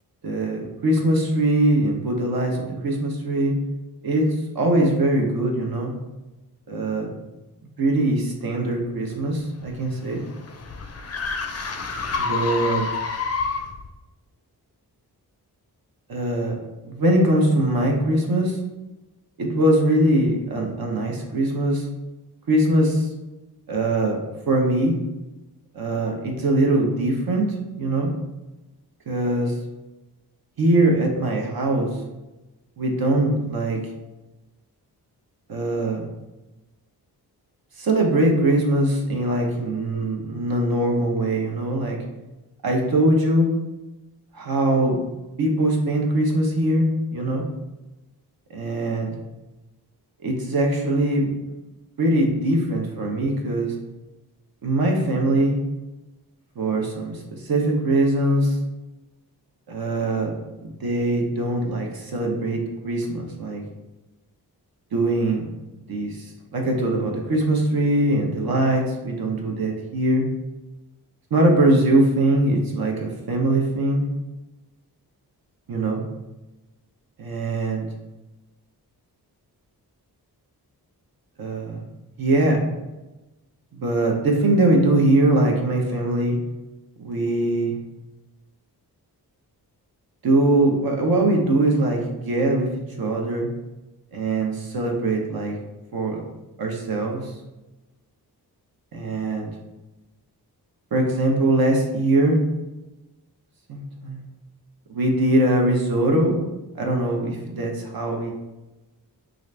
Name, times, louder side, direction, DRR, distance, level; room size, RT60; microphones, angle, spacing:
voice 1, 0.2-3.5 4.0-5.9 6.7-7.1 7.8-10.2 12.2-12.9 16.1-16.6 16.8-18.6 19.4-21.9 22.5-23.1 23.7-24.2 24.5-24.9 25.7-27.5 27.8-28.1 29.1-29.5 30.6-32.0 32.8-33.8 35.5-36.1 37.8-42.0 42.6-43.5 44.3-45.0 45.4-46.9 47.1-47.5 48.5-49.1 50.2-51.3 52.0-53.8 54.6-55.6 56.6-58.6 59.7-60.3 60.6-63.6 64.9-65.5 65.9-70.2 71.3-74.1 75.7-76.0 77.2-77.9 81.4-81.8 82.2-82.6 83.7-86.4 87.0-87.7 90.2-92.7 93.0-93.5 94.1-95.6 95.9-96.2 96.6-97.4 98.9-99.5 100.9-102.4 103.7-104.2 104.9-106.4 106.7-108.3, right 1 dB, 65° right, 0 dB, 0.9 m, -22 dB
sound 1, 9.4-13.9, left 4 dB, 40° left, 0.5 m, -28 dB
3.9 x 2.5 x 3.2 m, 1.0 s
wide cardioid pair, 85°, 39 cm